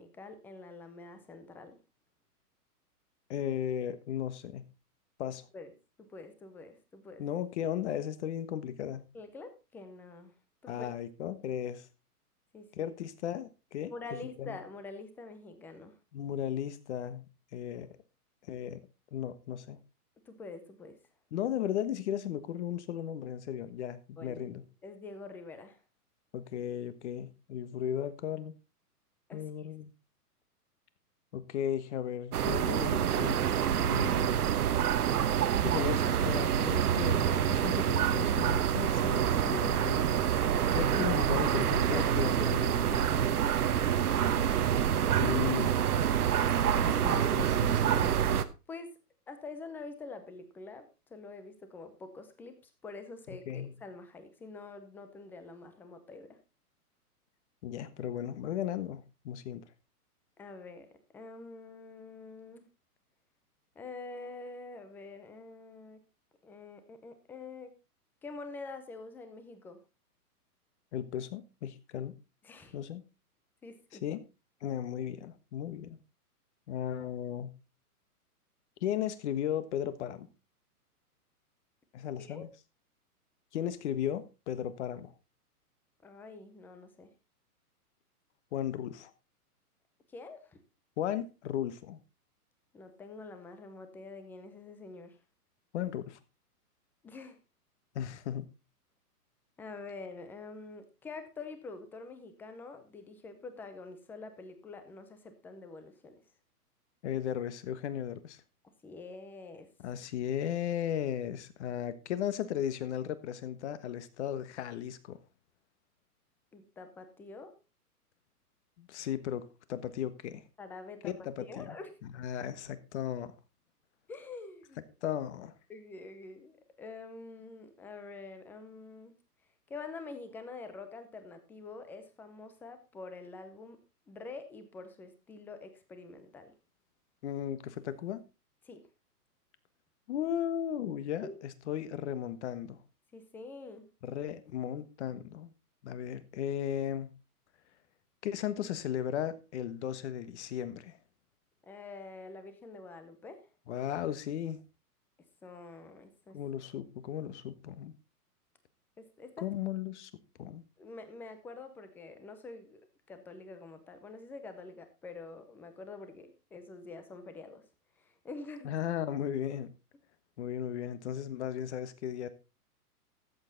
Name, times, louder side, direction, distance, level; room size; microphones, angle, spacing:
voice 1, 0.0-1.8 5.5-5.7 6.0-7.2 9.1-10.3 10.6-10.9 12.5-12.9 13.9-16.0 20.3-21.0 24.2-24.5 24.8-25.8 29.3-29.7 33.8-34.0 43.9-44.5 46.8-47.5 48.7-48.9 49.3-56.4 60.4-60.9 61.1-62.6 63.8-66.0 66.4-67.7 68.2-69.8 71.9-72.0 72.4-72.8 73.6-74.0 82.2-82.5 86.0-87.1 90.1-90.6 92.7-95.2 97.0-97.4 99.6-106.2 108.8-109.7 116.5-117.5 120.6-121.9 124.1-124.8 125.7-129.1 129.7-133.8 134.1-136.5 138.6-138.8 141.2-141.4 143.1-143.9 151.6-153.4 155.4-156.4 156.6-156.7 159.0-159.4 160.8-162.8 163.1-167.6 168.0-168.8, left 3 dB, 5° left, 0.6 m, -46 dB
voice 2, 3.3-4.6 5.2-5.4 7.2-9.0 10.7-11.9 12.7-13.9 14.4-14.6 16.1-17.3 17.5-17.9 18.5-18.8 19.1-19.8 21.3-24.6 26.3-28.5 29.3-29.9 31.3-33.6 33.8-34.4 35.6-40.1 40.7-43.3 45.1-45.7 46.9-48.1 53.5-53.7 57.6-59.6 70.9-72.1 72.7-73.0 74.0-74.2 74.6-76.0 76.7-77.5 78.8-80.3 81.9-82.5 83.5-85.1 88.5-89.1 91.0-92.0 95.7-96.2 97.9-98.5 107.0-108.4 109.8-115.2 118.8-119.4 119.7-120.4 121.0-121.7 122.2-123.3 125.0-125.5 137.2-138.2 140.1-142.8 144.0-145.5 145.8-147.1 148.2-151.0 153.7-154.6 156.3-157.9 159.4-160.1 160.4-160.6 168.6-169.7 170.4-172.3, left 10 dB, 45° left, 1.4 m, -36 dB
sound 1, 32.3-48.4, right 9 dB, 70° right, 1.2 m, -27 dB
13.5 x 8.0 x 3.9 m
hypercardioid pair, 145°, 47 cm